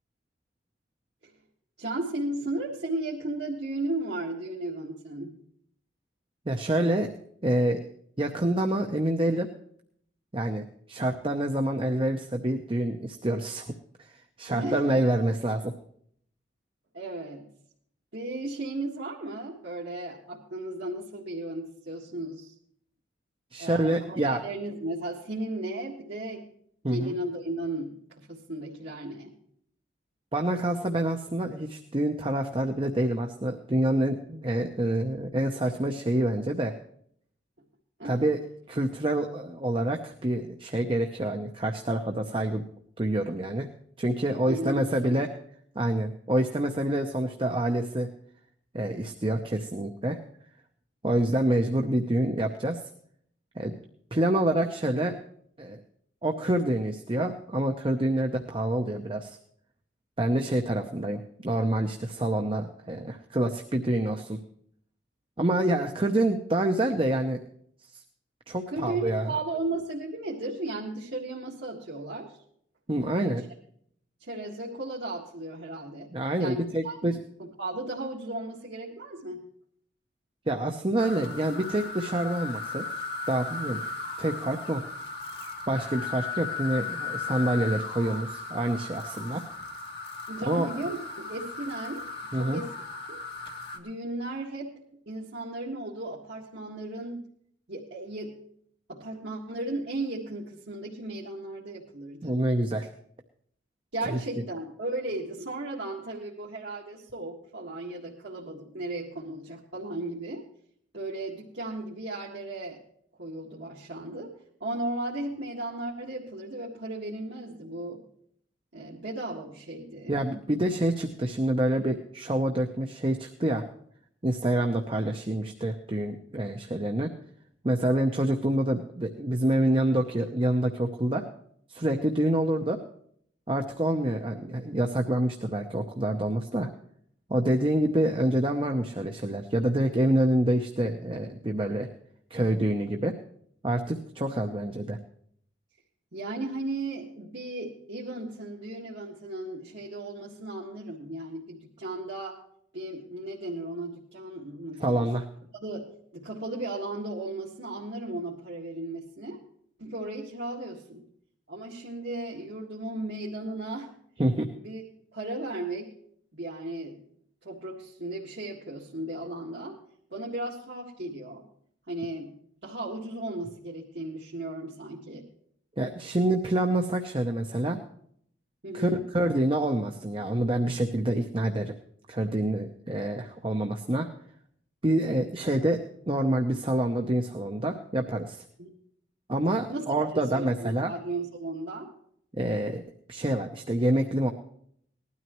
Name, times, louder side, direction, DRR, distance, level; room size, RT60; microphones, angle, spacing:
voice 1, 1.8-5.4 14.5-15.0 16.9-17.5 18.1-22.5 23.6-26.5 26.9-29.3 38.0-38.2 44.5-44.8 68.7-72.4 73.1-73.3 74.2-76.1 76.4-77.1 77.4-79.4 90.3-92.1 92.3-93.2 93.7-94.7 95.1-97.3 97.7-98.4 98.9-102.4 103.9-110.5 110.9-112.8 113.2-114.3 114.6-118.0 118.7-120.1 146.1-152.4 152.7-155.1 155.6-159.4 159.8-161.0 161.5-163.9 164.6-164.8 165.1-165.9 166.3-167.0 167.4-169.8 170.1-171.4 171.9-172.3 172.6-175.2 178.6-179.0 188.6-188.7 189.7-189.8 190.1-191.9, right 2 dB, 65° right, -5 dB, 1.9 m, -35 dB
voice 2, 6.5-7.1 7.4-7.9 8.2-9.5 10.3-13.7 14.0-15.7 23.5-24.4 26.8-27.1 30.3-36.7 38.0-38.4 38.7-42.6 43.0-43.7 44.0-45.3 45.7-48.1 48.7-50.2 51.0-52.9 53.5-53.8 54.1-55.1 55.6-55.8 56.2-59.4 60.2-64.4 65.4-67.4 67.8-68.0 68.5-69.3 72.9-73.4 76.1-77.2 80.5-82.9 83.3-83.8 84.2-84.8 85.7-89.4 90.5-90.7 92.3-92.6 102.2-102.9 104.1-104.2 120.1-123.6 124.2-127.1 127.6-131.3 131.7-132.8 133.5-136.7 137.3-141.9 142.3-143.1 143.6-145.0 154.8-155.2 164.2-164.5 175.8-177.8 178.7-181.8 182.1-184.1 184.8-188.4 189.3-190.9 192.4-192.8 193.1-194.3, right 1 dB, 30° right, 4 dB, 0.8 m, -27 dB
sound 1, 81.0-93.8, left 4 dB, 55° left, 1.9 m, -37 dB
19.5 x 12.5 x 3.1 m, 0.65 s
head